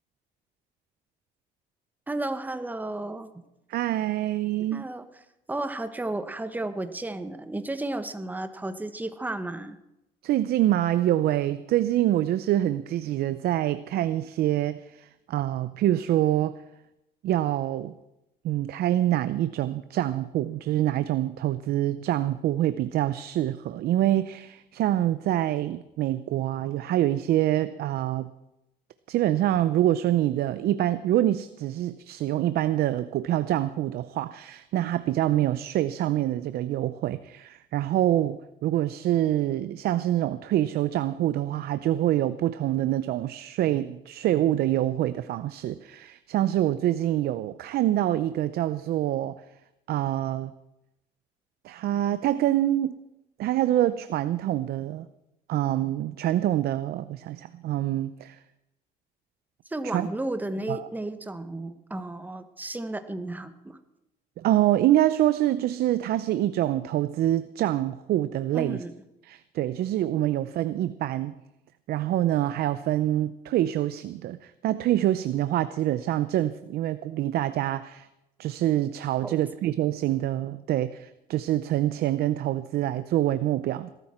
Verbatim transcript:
h e l l o h e l l o 嗨，Hello，哦，好久好久不见了。你最近有什么投资计划吗？最近吗？有诶，最近我就是很积极的在看一些，呃，譬如说要嗯开哪一种账户，就是哪一种投资账户会比较适合，因为像在美国啊，有它有一些啊、呃基本上如果说你的一般，如果你只是使用一般的股票账户的话，那它比较没有税上面的这个优惠。然后，如果是像是那种退休账户的话，它就会有不同的那种税税务的优惠的方式。像是我最近有看到一个叫做呃，它它跟它叫做传统的嗯传统的，我想想嗯是网传络的那那一种呃新的银行吗？哦，应该说是就是它是一种投资账户的类型。嗯对，就是我们有分一般，然后呢还有分退休型的。那退休型的话，基本上政府因为鼓励大家就是朝这个退投资，休型的，对，就是存钱跟投资来作为目标。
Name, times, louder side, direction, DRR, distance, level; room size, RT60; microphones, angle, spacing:
voice 1, 2.1-3.3 4.7-5.0 5.5-9.8 59.7-63.8 68.5-68.9 79.2-79.4, right 2 dB, 10° right, 9 dB, 1.1 m, -33 dB
voice 2, 3.7-4.9 10.2-16.6 17.2-17.9 18.4-28.3 29.1-49.4 49.9-50.5 51.6-53.0 53.4-55.1 55.5-58.4 59.8-60.1 60.7-60.9 64.4-68.8 69.2-71.3 71.9-78.1 78.4-83.9, right 13 dB, 70° right, 13 dB, 0.6 m, -26 dB
20.0 x 13.0 x 4.4 m, 0.91 s
cardioid pair, 110°, 17 cm